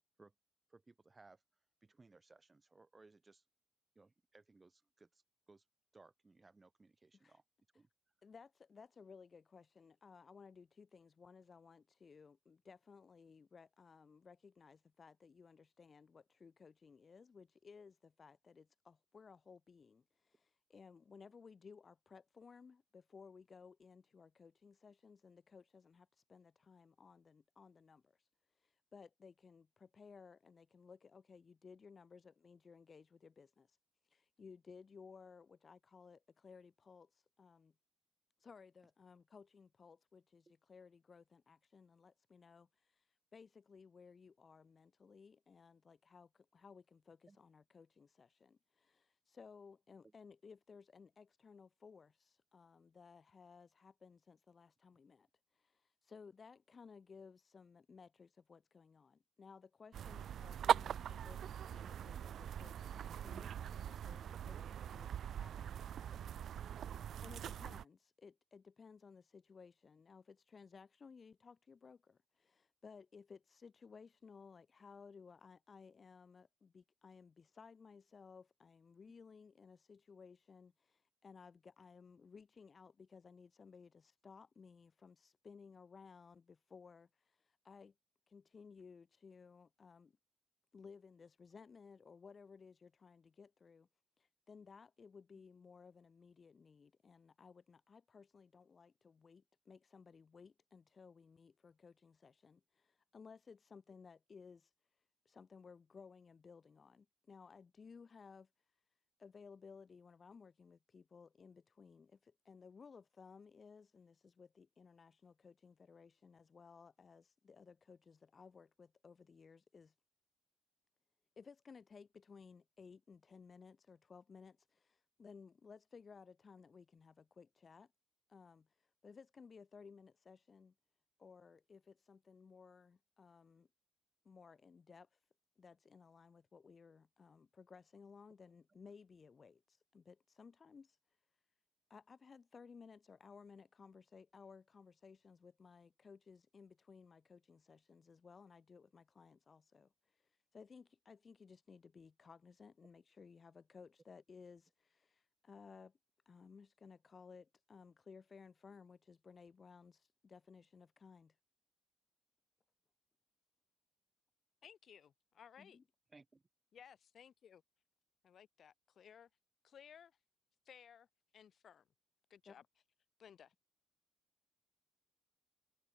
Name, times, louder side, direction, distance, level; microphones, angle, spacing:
voice 1, 0.7-1.4 1.8-3.4 3.9-5.6 5.9-7.4 7.7-7.9 47.3-47.4 60.0-60.1 166.1-166.2, right 3 dB, 25° right, 2.8 m, -64 dB
voice 2, 8.2-33.8 34.0-37.7 38.4-87.9 88.3-90.1 90.7-93.9 94.2-119.9 121.4-127.9 128.3-130.7 131.2-133.7 134.2-135.3 135.6-141.4 141.9-155.9 156.3-161.4 165.6-165.8 172.5-172.6, left 5 dB, 40° left, 2.1 m, -59 dB
sound 1, 59.9-67.8, right 9 dB, 65° right, 0.3 m, -41 dB
voice 3, 164.6-165.8 166.7-167.6 168.2-169.3 169.6-170.2 170.6-171.1 171.3-171.9 172.3-172.6 173.2-173.5, left 8 dB, 60° left, 4.6 m, -59 dB
cardioid pair, 90°, 0 cm